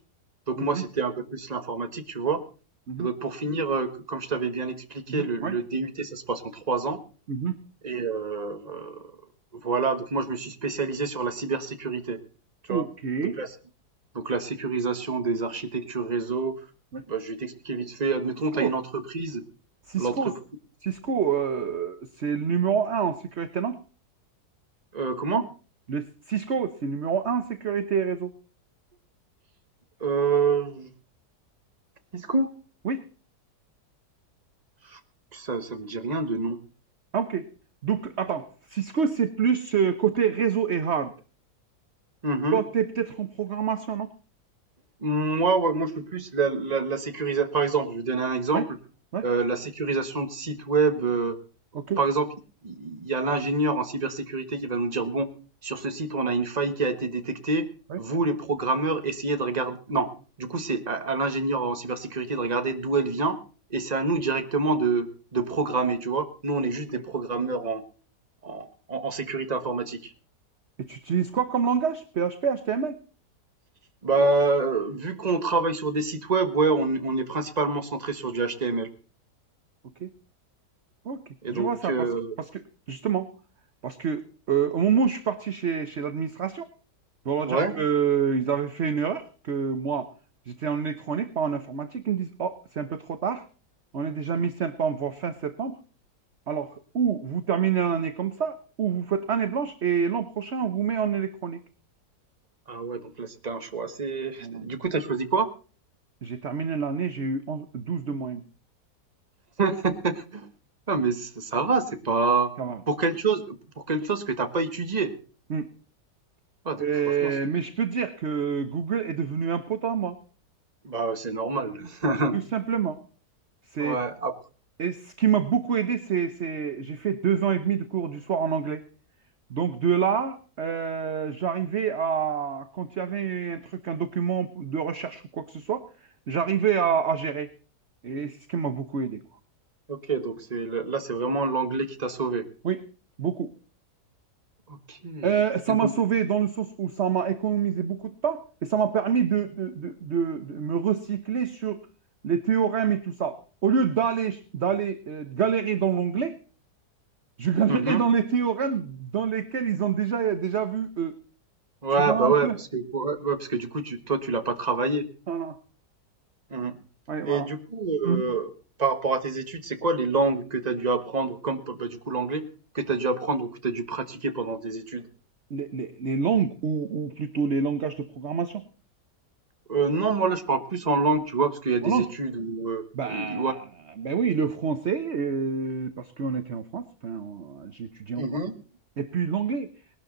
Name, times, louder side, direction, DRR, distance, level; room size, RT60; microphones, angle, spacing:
voice 1, 0.5-2.4 3.0-7.0 7.8-9.1 9.6-12.2 12.7-12.9 13.2-13.5 14.1-16.6 17.1-19.4 20.0-20.4 24.9-25.5 30.0-30.9 32.1-32.5 34.9-35.0 35.3-36.6 42.2-42.6 45.0-48.8 49.2-51.4 52.0-52.3 52.6-55.3 55.6-57.7 58.0-60.1 60.4-63.4 63.7-67.8 68.4-70.1 74.0-78.9 81.4-82.3 87.4-87.7 102.7-105.5 109.6-110.5 110.9-112.6 112.9-115.2 116.6-117.3 120.8-122.4 123.8-124.3 139.9-142.5 144.7-145.3 145.7-145.9 157.7-158.0 161.8-165.1 166.5-166.8 167.2-168.5 168.8-172.5 172.7-175.1 179.7-183.5 188.2-188.5, right 4 dB, 25° right, 8 dB, 1.4 m, -27 dB
voice 2, 5.1-5.6 7.3-7.5 12.7-13.4 16.9-17.0 18.5-18.7 19.9-20.3 20.8-23.8 25.9-28.3 32.8-33.0 37.1-37.5 37.8-41.1 42.5-44.1 48.5-48.7 49.1-49.3 51.7-52.0 57.9-58.0 70.8-73.0 80.0-80.1 81.0-81.2 81.5-82.1 82.5-82.6 82.9-83.3 83.8-86.7 87.2-90.1 90.5-93.4 93.9-95.8 96.5-101.6 104.4-104.7 106.2-108.4 112.6-112.8 115.5-115.7 116.8-120.2 122.3-123.0 123.7-124.0 124.8-128.8 129.5-135.9 136.3-137.5 138.0-139.2 142.6-142.8 143.2-143.5 145.2-151.9 152.2-156.4 157.4-161.2 161.9-162.6 165.3-165.6 167.1-167.5 168.0-168.2 175.5-178.6 181.8-182.0 182.9-183.6 184.0-188.2 189.0-189.7, right 7 dB, 45° right, 10 dB, 1.1 m, -27 dB
19.5 x 12.0 x 3.9 m, 0.37 s
omnidirectional pair, 1.8 m